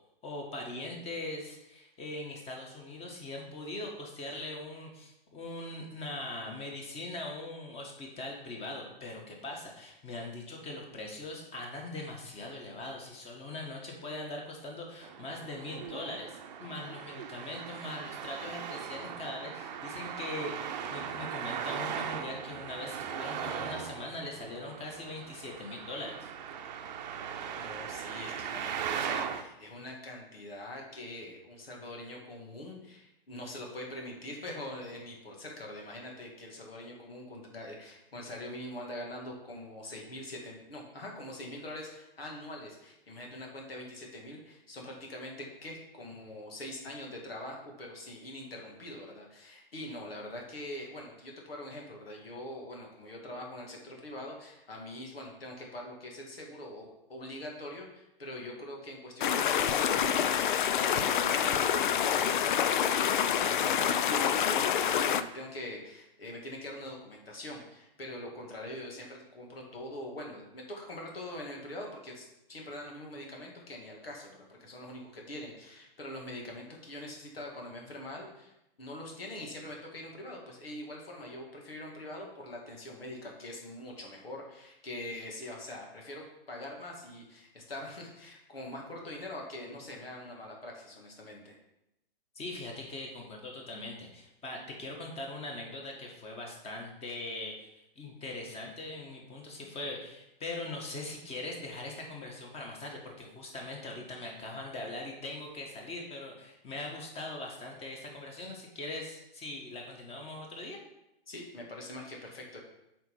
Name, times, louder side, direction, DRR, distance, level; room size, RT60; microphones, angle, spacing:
voice 1, 0.2-26.3 92.4-97.7 98.0-110.8, left 2 dB, 20° left, 1 dB, 1.8 m, -41 dB
Traffic noise roadway noise, 15.0-29.4, right 8 dB, 45° right, 0.8 m, -39 dB
voice 2, 27.5-91.6 111.3-112.6, left 1 dB, 80° left, 0 dB, 2.4 m, -43 dB
sound 1, 59.2-65.2, left 9 dB, 55° left, 0.5 m, -27 dB
7.9 x 4.5 x 5.6 m, 0.88 s
figure-of-eight pair, 115°, 29 cm